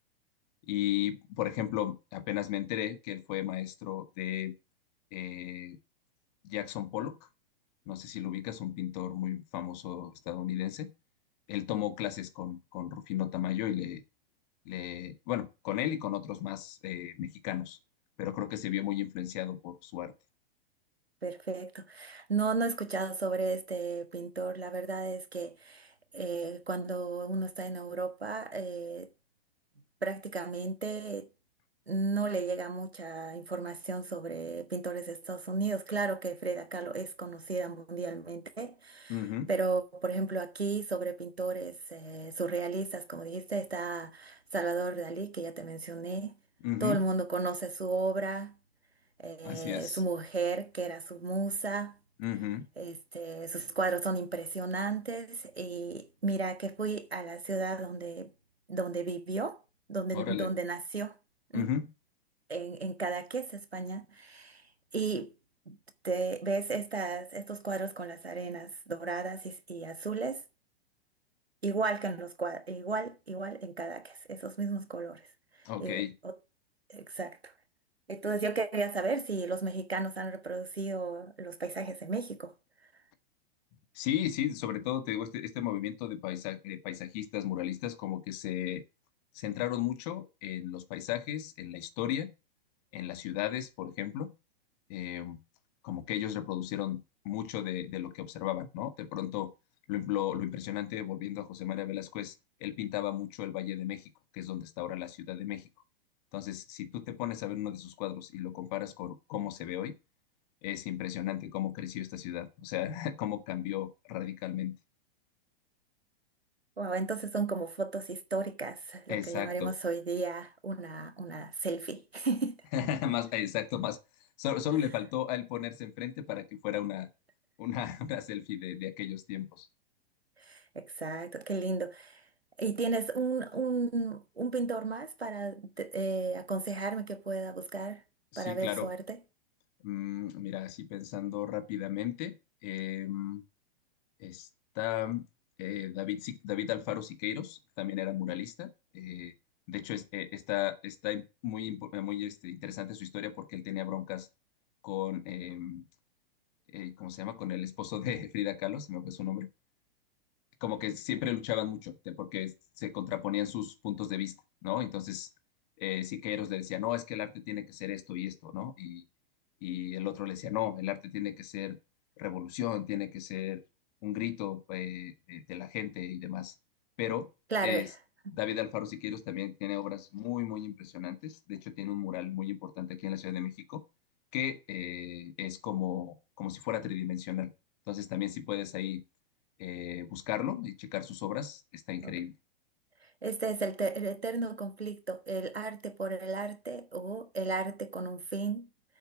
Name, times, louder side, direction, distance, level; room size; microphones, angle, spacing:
voice 1, 0.6-4.5 5.1-5.8 6.4-7.2 7.9-10.9 11.5-14.0 14.6-17.8 18.2-20.1 39.1-39.5 46.6-47.0 49.4-50.0 52.2-52.7 60.1-60.5 61.5-61.9 75.6-76.1 83.9-88.8 89.3-92.3 92.9-94.3 94.9-95.4 95.8-99.5 99.9-102.3 102.6-105.7 106.3-110.0 110.6-114.8 119.1-119.7 122.7-124.0 124.4-127.1 127.6-129.7 138.3-138.9 139.8-142.3 142.6-143.4 144.2-144.5 144.7-145.2 145.6-149.3 149.7-154.3 154.8-155.8 156.7-159.5 160.6-164.3 164.6-165.3 165.8-169.0 169.6-171.8 172.2-173.6 174.0-176.5 177.0-177.3 177.6-177.9 178.3-183.8 184.3-187.5 187.9-189.0 189.6-192.3, left 12 dB, 40° left, 1.6 m, -35 dB
voice 2, 21.2-29.1 30.0-31.3 31.9-39.2 39.5-46.3 46.8-48.6 49.2-51.9 52.8-58.3 58.7-59.6 59.9-61.2 61.5-61.7 62.5-64.6 64.9-65.3 65.7-65.8 66.0-70.4 71.6-75.3 75.8-76.3 76.9-77.5 78.1-82.5 116.8-122.6 130.4-132.2 132.6-138.0 138.4-139.2 177.5-177.9 192.0-192.1 193.2-198.7, right 3 dB, 90° right, 1.5 m, -34 dB
9.0 x 7.9 x 6.3 m
figure-of-eight pair, 105°, 30 cm